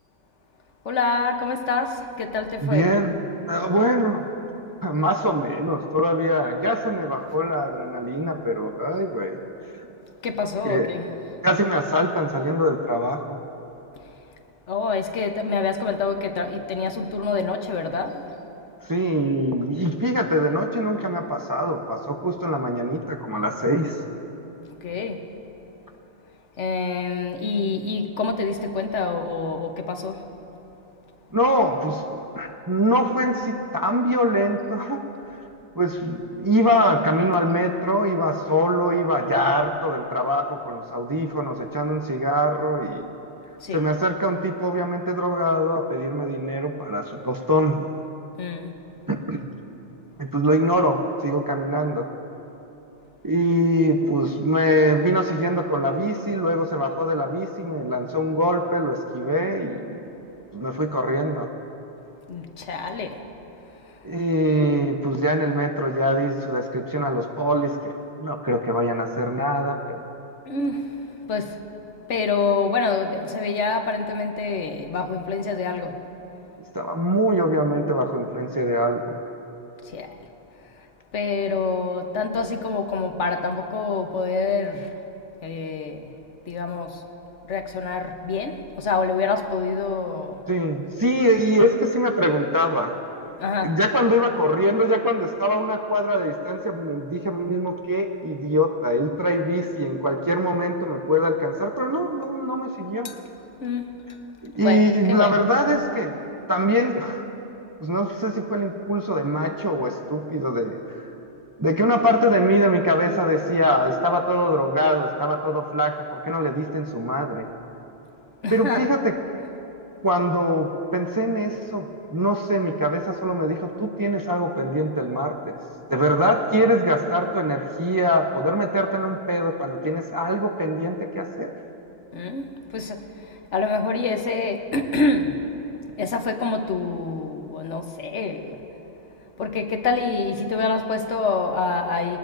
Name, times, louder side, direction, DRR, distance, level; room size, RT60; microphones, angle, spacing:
voice 1, 0.8-2.9 10.2-11.1 14.7-18.3 24.8-25.2 26.6-30.3 43.6-43.8 48.3-48.7 62.3-63.2 70.5-70.9 71.3-71.6 72.1-76.0 79.8-80.2 81.1-84.9 85.4-86.1 86.5-87.0 87.4-90.4 93.4-93.8 103.0-103.2 103.6-104.0 104.6-105.4 118.4-118.9 132.1-135.4 136.0-138.6 139.4-142.2, left 4 dB, 85° left, 5 dB, 1.3 m, -26 dB
voice 2, 2.6-3.1 3.5-4.3 4.8-9.4 10.6-10.9 11.4-13.4 18.9-24.0 31.3-35.0 35.8-43.0 43.7-47.9 49.1-49.5 50.2-52.1 53.2-60.0 60.5-61.5 64.0-67.9 68.2-70.0 76.7-79.2 90.5-93.0 93.6-103.1 104.4-106.1 106.5-107.3 107.8-111.1 111.6-117.5 118.5-119.1 120.0-125.5 125.9-131.5, equal, 25° right, 3 dB, 0.5 m, -23 dB
21.0 x 19.0 x 2.6 m, 3.0 s
omnidirectional pair, 1.2 m